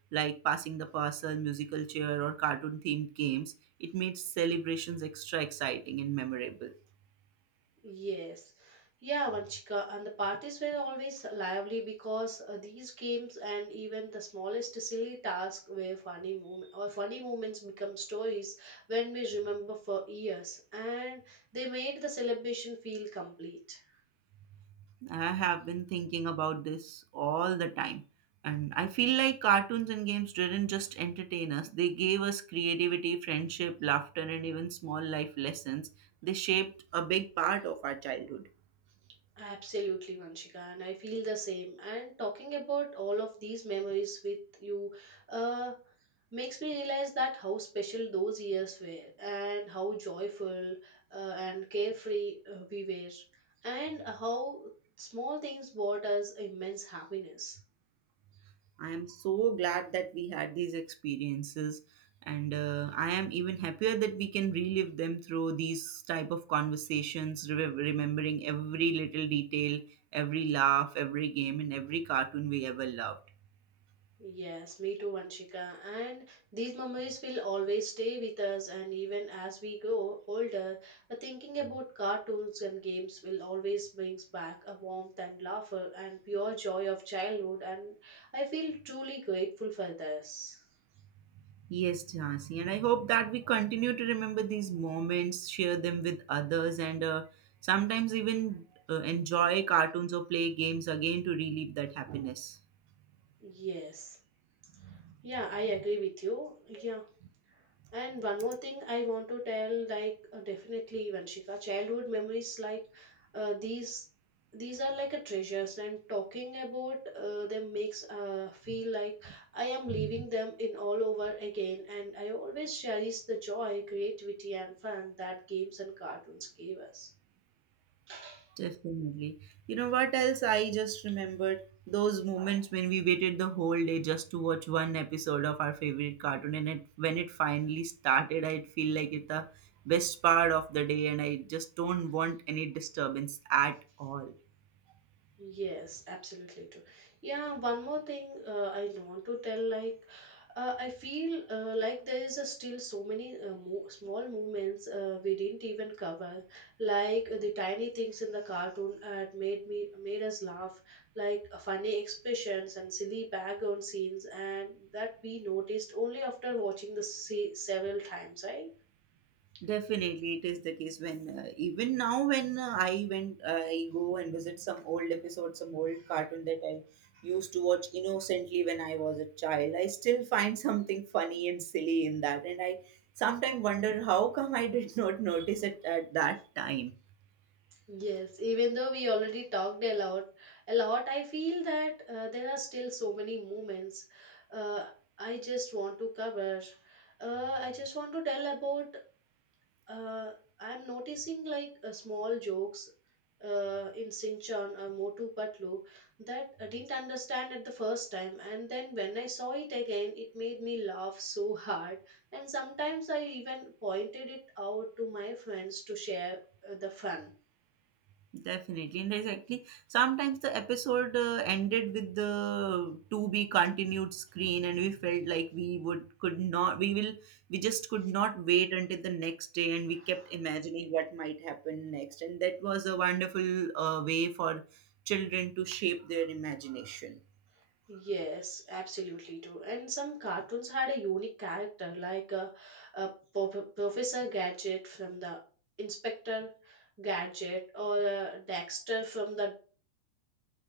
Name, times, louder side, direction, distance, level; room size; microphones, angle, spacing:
voice 1, 0.1-3.5 3.8-6.7 25.0-28.0 28.4-35.8 36.2-38.4 58.8-61.8 62.3-69.8 70.1-73.2 91.7-97.2 97.6-102.6 104.8-105.0 120.0-120.1 128.6-139.5 139.9-144.3 169.6-176.8 177.2-182.8 183.2-186.9 218.3-234.6 235.1-237.2, right 10 dB, 80° right, 1.8 m, -32 dB
voice 2, 7.8-23.8 39.4-45.7 46.3-53.2 53.6-54.7 55.0-57.6 74.2-90.6 103.4-104.2 105.2-107.1 107.9-114.0 114.5-127.1 128.1-128.5 145.4-168.7 187.9-194.9 195.2-198.9 199.9-202.9 203.4-217.3 237.9-245.4 245.8-249.5, right 2 dB, 10° right, 0.6 m, -36 dB
7.2 x 4.6 x 3.0 m
omnidirectional pair, 3.4 m